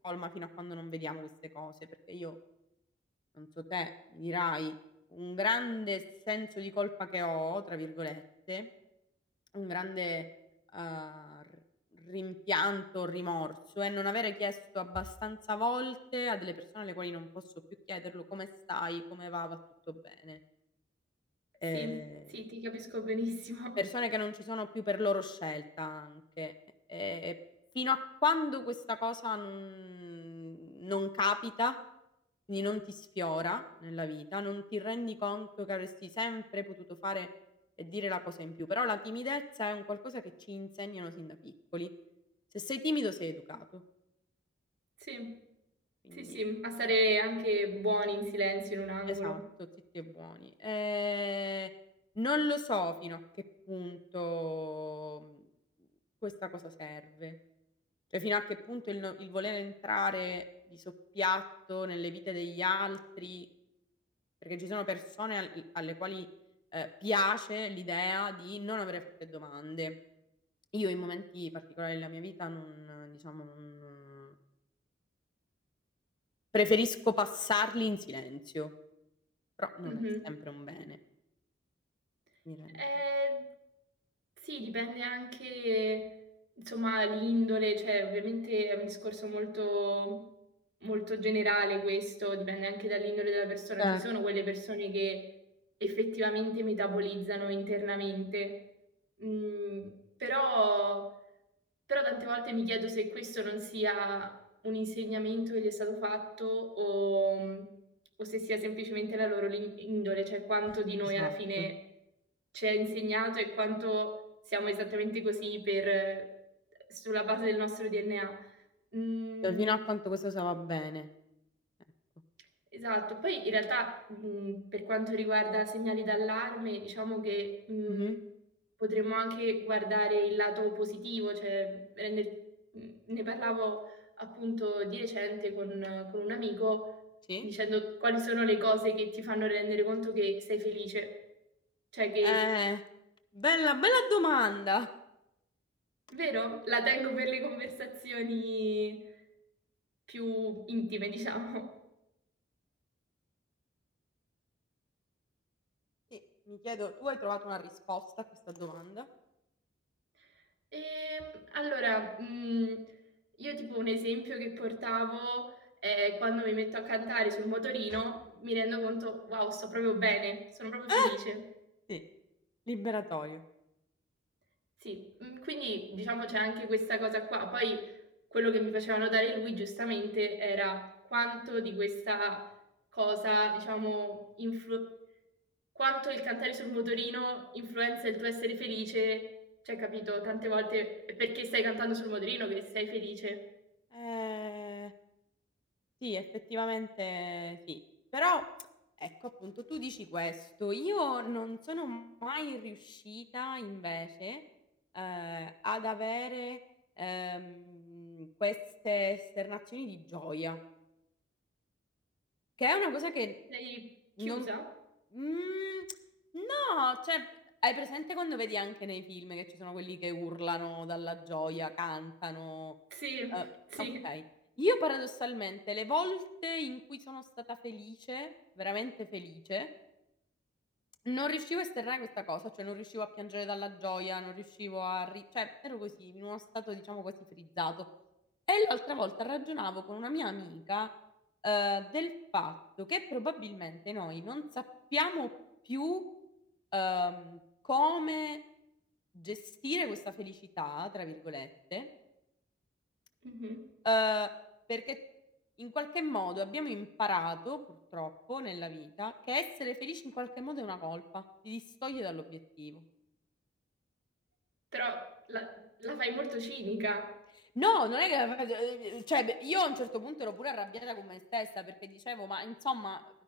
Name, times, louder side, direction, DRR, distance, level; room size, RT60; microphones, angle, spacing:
voice 1, 0.0-1.3 1.5-1.7 2.1-2.4 3.4-4.7 5.1-8.2 8.5-8.7 9.5-10.2 10.7-11.4 11.9-17.3 17.9-19.6 19.9-20.4 21.6-22.3 23.8-26.5 26.9-27.4 27.7-31.8 32.5-36.6 37.0-37.3 37.8-40.2 40.5-41.9 42.5-43.8 46.0-46.4 49.1-49.4 49.9-51.7 52.2-53.2 53.7-55.4 56.2-57.4 58.1-60.4 60.7-60.8 61.1-61.4 61.7-63.5 64.4-66.3 66.7-70.0 70.7-74.3 76.5-78.7 79.6-81.0 82.5-82.8 93.8-94.0 111.2-111.7 119.4-121.1 127.9-128.2 137.3-137.5 142.2-142.8 143.3-144.9 156.1-156.2 156.5-158.0 158.5-159.1 170.9-171.1 171.9-172.0 172.7-173.4 193.9-194.9 196.0-196.2 196.5-197.8 198.1-198.5 199.0-204.4 204.9-206.6 207.0-208.6 208.8-210.6 212.6-213.3 214.2-214.5 215.1-215.9 216.3-217.3 217.6-222.7 223.3-223.5 223.8-224.2 224.6-227.2 227.5-229.7 231.1-237.7 238.5-240.9 241.4-244.6 244.9-245.3 245.7-246.0 246.7-247.4 247.7-248.4 249.1-249.4 249.6-251.9 253.8-254.3 254.7-255.0 255.6-257.6 257.9-262.8 267.6-273.0, left 3 dB, 25° left, 9 dB, 0.7 m, -35 dB
voice 2, 22.3-23.8 45.1-45.3 46.1-49.4 79.8-80.3 82.7-83.4 84.4-86.1 86.6-90.2 90.8-95.2 95.8-98.6 99.2-99.9 100.2-101.1 101.9-104.3 104.6-107.7 108.2-111.7 112.5-114.2 114.5-116.2 116.9-118.4 118.9-119.7 122.7-128.2 128.8-132.4 132.7-133.8 134.2-136.9 137.4-141.1 141.9-142.4 146.1-149.0 150.1-151.7 160.7-162.9 163.4-165.6 165.8-171.4 174.8-177.9 178.3-182.5 182.9-184.9 185.7-189.3 189.6-193.4 213.5-213.9 214.2-214.7 222.9-223.4 223.7-224.0 253.2-253.6 264.7-265.5 265.8-267.1, right 1 dB, 70° right, 4 dB, 1.8 m, -33 dB
16.5 x 12.5 x 5.3 m, 0.84 s
head